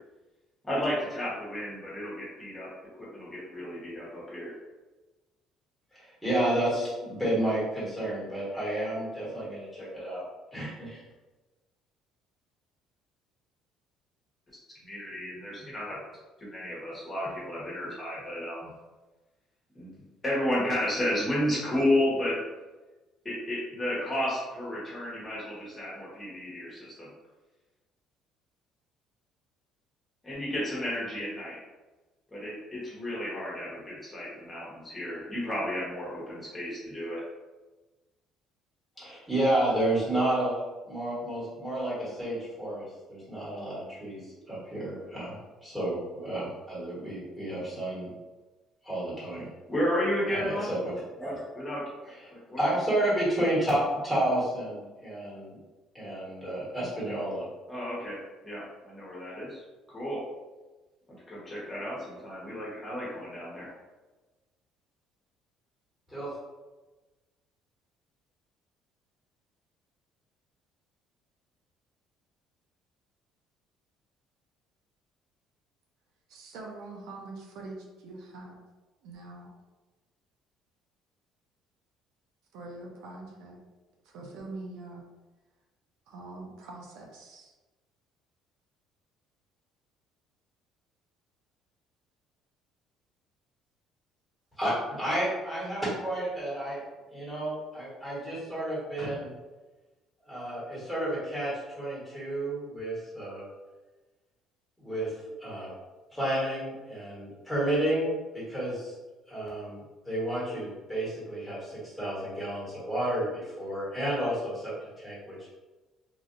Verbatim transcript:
I'd like to tap the wind, but it'll get beat up. The equipment will get really beat up up here. Yeah, that's been my concern, but I am definitely going to check it out. This community, and there's, you know, not too many of us. A lot of people have winter time, but um, everyone kind of says wind's cool, but it, it the cost per return, you might as well just add more P V to your system. And you get some energy at night. But it, it's really hard to have a good site in the mountains here. You probably have more open space to do it. Yeah, there's not a more most more like a sage forest. There's not a lot of trees up here, uh, so uh, other, we we have sun all the time. Where are you again? Uh, Without, I'm sort of between Ta Taos and and and uh, Espanola. Oh, okay. Yeah, I know where that is. Cool. I'll have to come check that out sometime. We like, I like going down there. Dilf. So, Ron, how much footage do you have now for your project, for filming your um, process? I, I I haven't quite that I you know I I've just sort of been uh, it's sort of a catch twenty-two with uh, with uh, planning and permitting, because um, they want you to basically have six thousand gallons of water before, and also a septic tank, which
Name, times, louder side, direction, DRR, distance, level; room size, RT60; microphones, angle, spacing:
voice 1, 0.6-2.7 3.0-4.5 14.8-16.0 16.4-18.7 19.7-20.0 20.2-22.4 23.2-27.1 30.2-31.6 32.3-37.2 49.7-50.7 51.2-51.8 52.5-52.6 57.7-58.2 58.4-59.6 59.9-60.2 61.3-63.7, left 1 dB, 15° left, -8 dB, 1.1 m, -32 dB
voice 2, 5.9-10.2 10.5-11.0 39.0-45.3 45.6-48.1 48.8-49.5 50.3-50.7 51.2-51.4 52.1-52.2 52.6-55.5 55.9-57.4 66.1-66.3 94.6-96.8 97.1-99.3 100.2-101.5 101.8-103.5 104.8-105.1 105.4-105.7 106.1-108.9 109.3-109.8 110.0-115.5, right 1 dB, 5° right, -9 dB, 1.4 m, -31 dB
voice 3, 76.3-78.6 79.0-79.5 82.5-83.6 84.0-85.0 86.1-87.5, right 2 dB, 80° right, 0 dB, 0.5 m, -43 dB
3.1 x 2.5 x 2.5 m, 1.2 s
cardioid pair, 155°, 0 cm